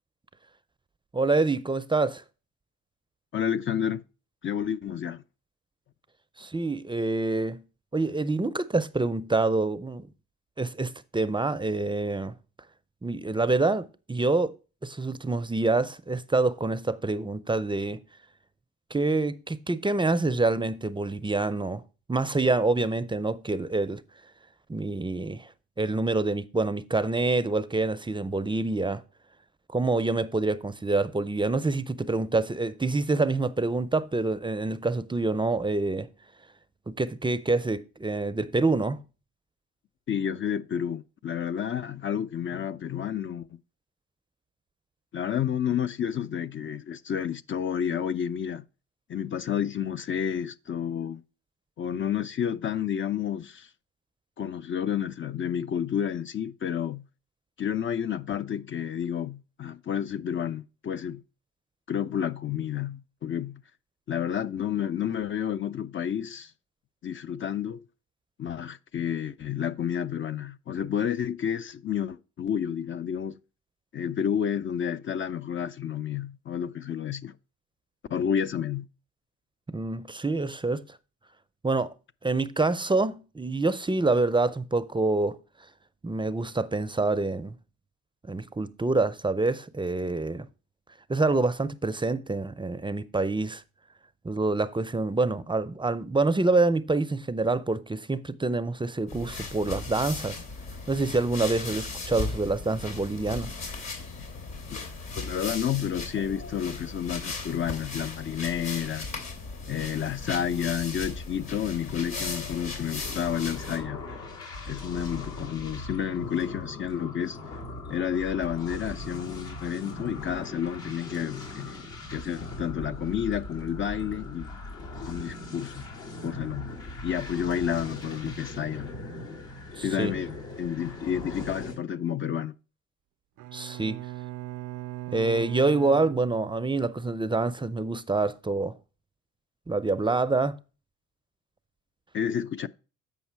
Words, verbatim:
Hola Eddie, ¿cómo estás? Hola Alexander, ya volvimos ya. Sí, eh, oye Eddie, ¿nunca te has preguntado mm, es- este tema? Eh, mi- la verdad, yo estos últimos días he estado con esta pregunta de ¿qué, qué, qué, qué me hace realmente boliviano? Más allá, obviamente, ¿no? Que el, el- mi, el número de mi, bueno, mi carnet, igual que he nacido en Bolivia. ¿Cómo yo me podría considerar boliviano? No sé si tú te preguntas, eh, te hiciste esa misma pregunta, pero en, en el caso tuyo, ¿no? Eh, ¿qué, qué, qué hace eh, del Perú, ¿no? Sí, yo soy de Perú. La verdad, algo que me haga peruano. La verdad, no, no, no he sido esos de que estudia la historia. Oye, mira, en mi pasado hicimos esto. O no, no he sido tan, digamos, conocedor de nuestra, de mi cultura en sí, pero creo no hay una parte que digo, ah, por eso soy peruano. Puede ser, creo, por la comida. Porque la verdad, no me, no me veo en otro país disfrutando más que la comida peruana. O sea, podría decir que es mi orgullo, diga- digamos, el Perú es donde está la mejor gastronomía, o es lo que suelo decir, orgullosamente. Mm, sí, es cierto. Bueno, en mi caso, yo sí, la verdad, un poco me gusta pensar en, en mi cultura, ¿sabes? Eh, es algo bastante presente en, en mi país. Lo- La cuestión, bueno, al- al- bueno, sí, la verdad en mi país en general, porque siempre tenemos ese gusto por las danzas. No sé si alguna vez has escuchado sobre las danzas bolivianas. Pues la verdad no, pero sí he visto lo que son danzas peruanas, la marinera, eh, la saya. Yo de chiquito en mi colegio me acuerdo que me gustaba bailar saya. Es una, cuando siempre en mi colegio hacían lo que es, era Día de la Bandera, hacían un evento y cada salón tenía que, que- que hacer tanto la comida como el baile y un discurso por salón. Y ya, pues yo bailaba, me acuerdo, lo que es saya. Sí, Sí, también me identi- identificaba esa parte como peruano. sí. Eh, yo igual, bueno, a mí la cosa de danzas me gusta harto la diablada. Es decir, escucha.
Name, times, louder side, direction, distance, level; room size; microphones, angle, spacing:
voice 1, 1.1-2.2 6.4-7.6 7.9-10.1 10.6-12.3 13.0-14.6 14.8-18.0 18.9-21.8 22.1-24.0 24.7-25.5 25.8-29.0 29.7-36.1 36.9-39.0 79.7-81.0 81.6-81.9 82.2-85.4 86.0-87.6 88.3-90.5 91.1-93.6 94.2-100.4 100.9-103.5 129.8-130.1 133.5-134.0 135.1-138.7 139.7-140.6, right 3 dB, 15° right, 0.5 m, -26 dB
voice 2, 3.3-4.0 4.4-5.2 40.1-43.6 45.1-48.6 49.1-51.2 51.8-53.7 54.4-57.1 57.6-61.2 61.9-63.6 64.1-66.5 67.0-67.8 68.4-73.4 73.9-77.4 78.1-78.9 104.7-104.9 105.2-109.1 109.7-114.0 114.7-117.4 117.9-121.8 122.1-124.5 125.0-125.9 126.2-126.7 127.0-128.9 129.8-130.3 130.6-132.5 142.1-142.7, left 9 dB, 40° left, 0.4 m, -30 dB
sound 1, 99.1-113.8, left 3 dB, 60° left, 3.2 m, -37 dB
sound 2, 113.0-131.7, left 2 dB, 80° left, 3.3 m, -40 dB
Bowed string instrument, 133.4-136.9, right 17 dB, 75° right, 0.5 m, -39 dB
8.2 x 5.4 x 4.4 m
cardioid pair, 90°, 30 cm